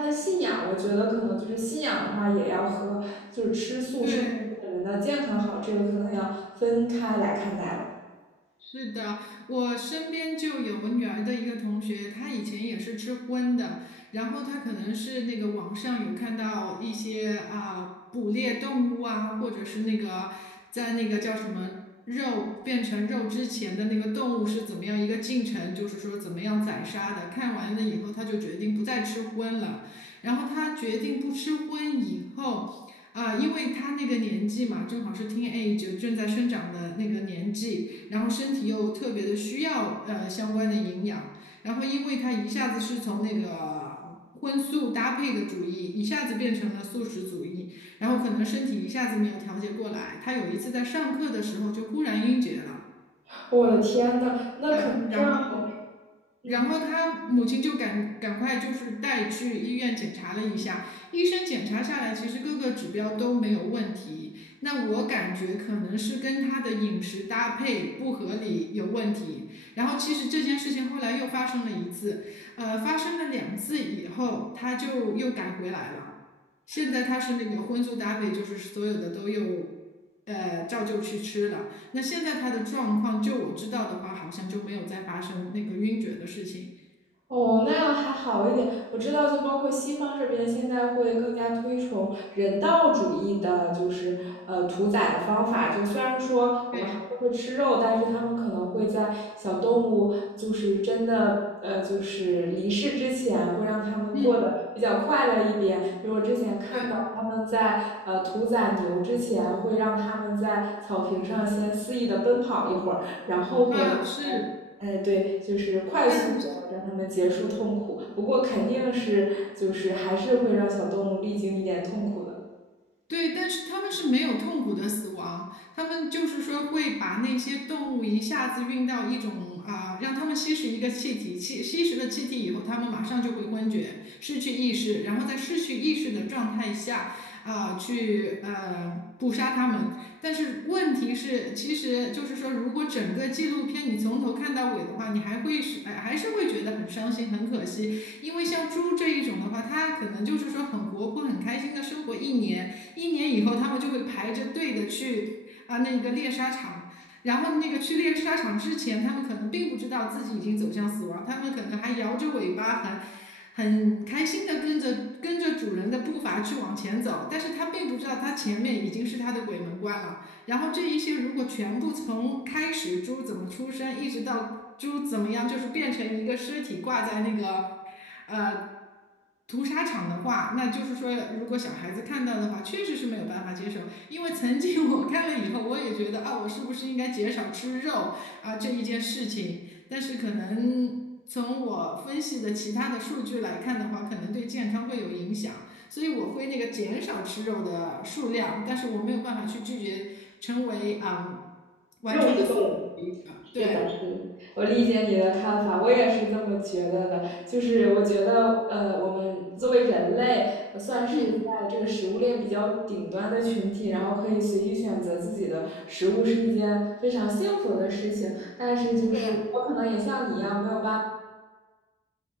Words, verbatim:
他的信仰，我觉得可能就是信仰的话，也要和就是吃素是对。人的健康好，这个可能要分开来看待了。是的，我身边就有女儿的一个同学，她以前也是吃荤的，然后她可能是那个网上有看到一些啊捕猎动物啊，或者是那个在那个叫什么肉变成肉之前的那个动物是怎么样一个进程，就是说怎么样宰杀的。看完了以后，她就决定不再吃荤了。然后她决定不吃荤以后。啊，因为她那个年纪嘛，正好是 teenage 正在生长的那个年纪，然后身体又特别的需要呃相关的营养，然后因为她一下子是从那个荤素搭配的主义，一下子变成了素食主义，然后可能身体一下子没有调节过来，她有一次在上课的时候就忽然阴厥了。我的天呐，那可能这样，然后然后他母亲就赶赶快就是带去医院检查了一下，医生检查下来，其实各个指标都没有问题。那我感觉可能是跟他的饮食搭配不合理有问题。然后其实这件事情后来又发生了一次，呃，发生了两次以后，他就又改回来了。现在他是那个荤素搭配，就是所有的都又呃照旧去吃了。那现在他的状况，就我知道的话，好像就没有再发生那个晕厥的事情。哦，那样还好一点。我知道，就包括西方这边现在会更加推崇人道主义的，就是呃屠宰的方法。就虽然说我们还是会吃肉，但是他们可能会在小动物就是真的呃就是离世之前，会让他们过嗯，得比较快乐一点。比如我之前看到对他们在呃屠宰牛之前，会让他们在草坪上先肆意的奔跑一会儿，然后会啊，是，哎，对，就是快速那的让他们结束痛苦。不过肯定是，就是还是会让小动物历经一点痛苦的。对，但是他们是没有痛苦的死亡，他们就是说会把那些动物一下子运到一种啊、让他们吸食一个气体，气吸食了气体以后，他们马上就会昏厥，失去意识，然后在失去意识的状态下啊、去呃捕杀他们。但是问题是，其实就是说，如果整个纪录片你从头看到尾的话，你还会是哎还是会觉得很伤心、很可惜，因为像猪这一种的话，它可能就是说很活泼、很开心的生活一年。一年以后，他们就会排着队的去啊那个猎杀场，然后那个去猎杀场之前，他们可能并不知道自己已经走向死亡，他们可能还摇着尾巴，很很开心的跟着跟着主人的步伐去往前走，但是他并不知道他前面已经是他的鬼门关了。然后这一些如果全部从开始猪怎么出生，一直到猪怎么样，就是变成一个尸体挂在那个呃屠杀场的话，那就是说，如果小孩子看到的话，确实是没有办法接受。因为曾经我看了以后，我也觉得啊，我是不是应该减少吃肉啊这一件事情？但是可能从我分析的其他的数据来看的话，可能对健康会有影响，所以我会那个减少吃肉的数量，但是我没有办法去拒绝成为啊、完全的素食主义者。是的，对，是的，我理解你的看法，我也是这么觉得的。就是我觉得，呃，我们作为人类，算是嗯，在这个食物链比较顶端的群体，然后可以随意选择自己的食物，是一件非常幸福的事情。但是就是对。我可能也像你一样，没有办法。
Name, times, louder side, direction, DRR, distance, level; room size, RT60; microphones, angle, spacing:
voice 1, 0.0-4.3 4.6-7.9 53.3-55.6 56.4-56.6 87.3-114.0 114.2-114.4 114.8-122.3 202.1-202.8 203.6-221.0, equal, 40° right, -3 dB, 1.1 m, -26 dB
voice 2, 4.0-4.6 8.6-21.8 22.1-44.2 44.4-52.8 54.7-55.7 56.5-76.1 76.7-79.7 80.3-86.7 96.7-96.9 104.1-104.4 106.7-106.9 113.7-114.5 116.1-116.4 117.0-117.1 123.1-174.5 174.8-178.6 179.5-191.0 191.3-201.4 202.0-202.7 203.0-203.8 211.1-211.4 219.1-219.4, left 1 dB, 40° left, 2 dB, 0.5 m, -29 dB
5.0 x 2.8 x 3.0 m, 1.2 s
head